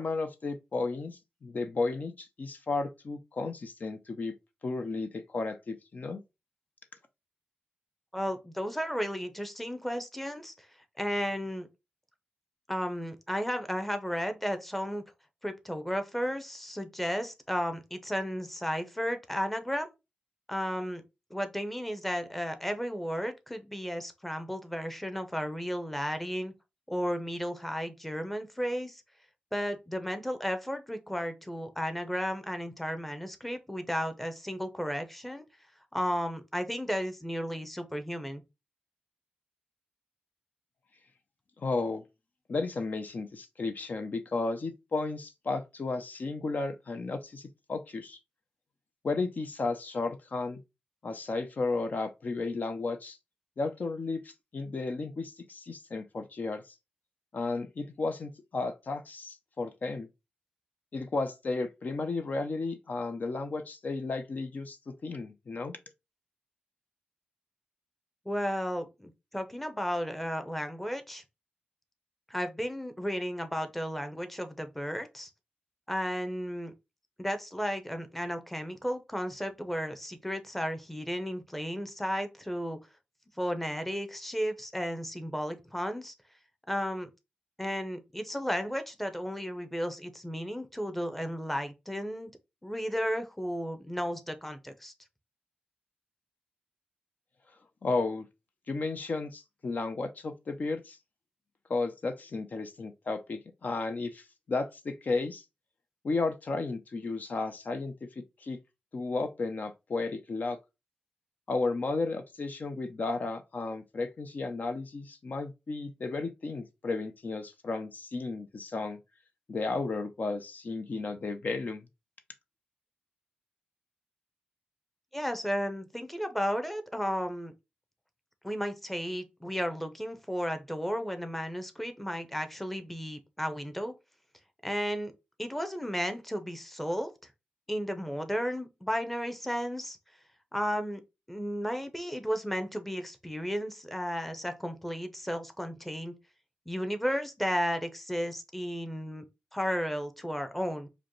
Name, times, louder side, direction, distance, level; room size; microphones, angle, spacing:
voice 1, 0.0-4.3 4.6-6.2 41.6-42.0 42.5-48.2 49.0-50.6 51.0-53.2 53.6-56.7 57.3-60.1 60.9-65.8 97.8-98.2 98.7-101.0 101.7-105.4 106.0-107.9 108.4-108.6 108.9-110.6 111.5-119.0 119.5-121.8, left 3 dB, 60° left, 0.5 m, -33 dB
voice 2, 8.1-10.7 11.0-11.7 12.7-15.0 15.4-19.9 20.5-21.0 21.3-26.5 26.9-29.0 29.5-35.4 35.9-38.4 68.3-71.2 72.3-75.3 75.9-76.7 77.2-82.8 83.4-86.1 86.7-87.1 87.6-92.3 92.6-94.9 125.1-127.5 128.4-133.9 134.6-135.1 135.4-137.3 137.7-140.0 140.5-141.0 141.3-146.1 146.7-150.9, equal, 5° left, 0.7 m, -34 dB
5.0 x 2.2 x 3.0 m
cardioid pair, 75°, 3 cm